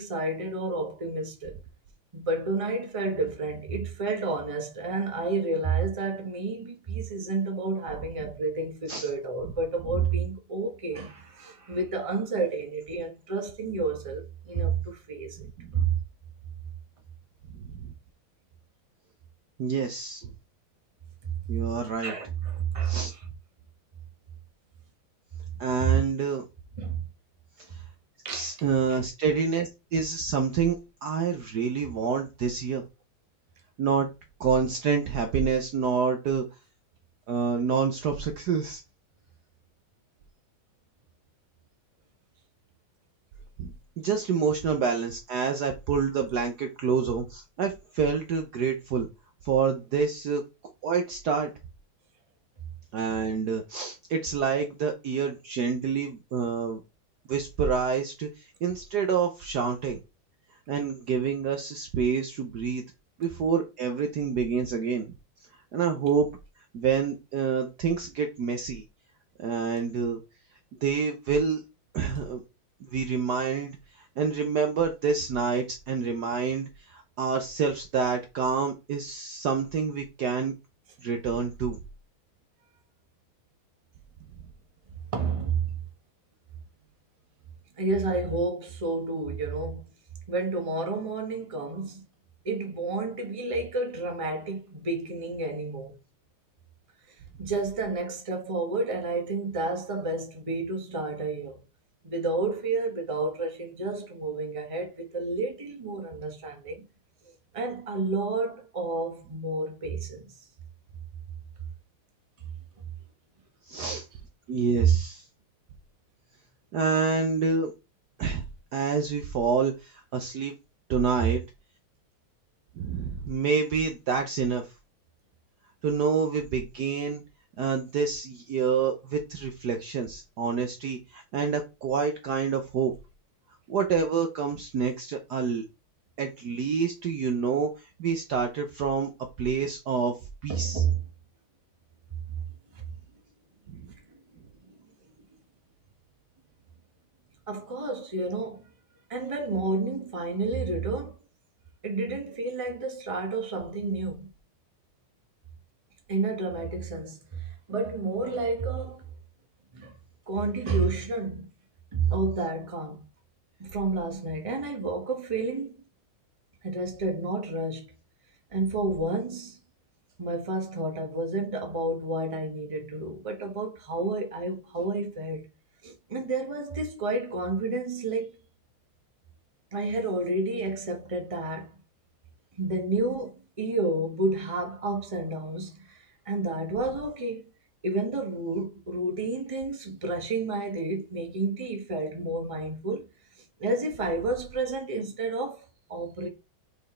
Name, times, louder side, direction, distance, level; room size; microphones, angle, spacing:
voice 1, 0.0-1.5 2.1-15.5 15.7-16.0 21.2-21.6 22.0-23.2 25.8-26.0 26.8-27.0 28.2-28.5 28.9-29.0 85.1-85.7 87.8-89.8 90.3-92.0 92.4-96.0 97.4-101.6 102.0-106.8 107.5-110.3 114.8-115.0 140.5-141.0 144.1-144.2 144.6-144.7 147.5-148.6 149.1-151.2 151.8-154.3 156.1-159.0 159.7-160.0 160.3-161.5 161.9-163.1 163.6-165.7 166.6-167.8 168.5-169.6 170.2-175.5 175.8-178.3 179.7-181.7 182.6-187.4 187.8-193.1 193.6-196.3, right 3 dB, 20° right, 1.1 m, -30 dB
voice 2, 15.4-15.7 17.5-17.9 19.6-20.3 21.5-22.1 22.8-23.1 25.6-26.4 28.3-32.8 33.8-34.1 34.4-36.4 37.3-38.8 43.6-43.7 44.0-49.1 49.4-50.4 50.8-51.5 52.9-56.8 57.3-60.0 60.7-62.8 63.2-65.1 65.7-66.3 66.7-68.8 69.4-70.2 70.8-71.6 71.9-72.4 72.8-73.8 74.2-80.5 81.0-81.8 113.7-114.1 114.5-115.2 116.7-117.7 118.2-118.4 118.7-120.5 120.9-121.4 122.8-124.6 125.8-127.2 127.6-132.9 133.7-135.6 136.2-137.7 138.0-139.1 139.4-140.2 140.4-140.8 143.7-143.8, right 6 dB, 60° right, 1.2 m, -27 dB
5.2 x 4.4 x 4.4 m
omnidirectional pair, 2.3 m